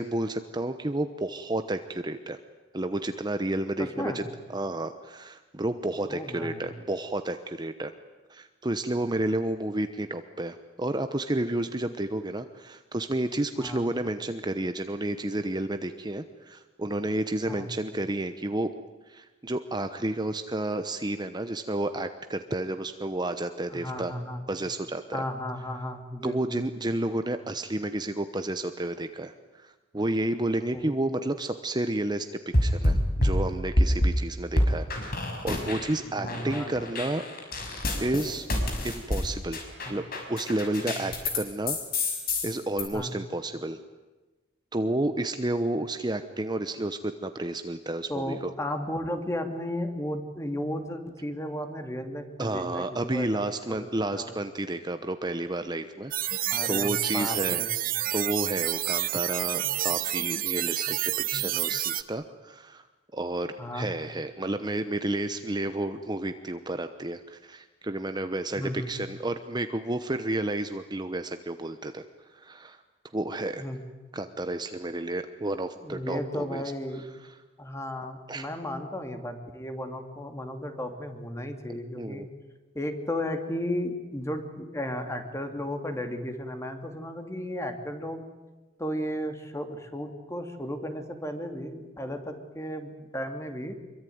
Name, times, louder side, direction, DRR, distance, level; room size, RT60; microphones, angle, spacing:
voice 1, 0.0-2.4 2.7-4.2 4.5-7.9 8.3-18.7 19.1-24.1 24.5-25.2 26.2-32.3 32.6-37.2 38.0-38.5 38.8-39.6 39.9-41.8 42.4-43.8 44.7-48.5 52.4-57.6 58.1-61.0 61.3-62.8 63.1-72.0 72.3-72.8 73.1-73.6 74.1-76.6 77.0-77.1 78.3-78.5 82.0-82.3, right 1 dB, 25° right, 9 dB, 1.0 m, -31 dB
voice 2, 3.8-4.2 6.1-6.6 13.6-13.9 17.5-17.7 23.7-24.4 25.1-26.6 30.7-31.0 36.0-36.8 39.9-40.0 40.8-41.0 42.9-43.1 48.1-53.3 53.7-53.9 54.1-54.4 56.5-56.9 57.1-57.7 63.6-63.9 68.6-68.9 73.5-73.8 75.8-77.0 77.6-82.3 82.7-88.2 88.8-93.7, left 1 dB, 15° left, 6 dB, 2.9 m, -34 dB
sound 1, 32.5-34.2 34.6-36.0 36.2-41.4 41.7-42.8, left 1 dB, 55° left, 5.6 m, -27 dB
sound 2, 56.1-62.0, right 13 dB, 50° right, 0.9 m, -29 dB
25.5 x 23.5 x 9.5 m, 1.2 s
head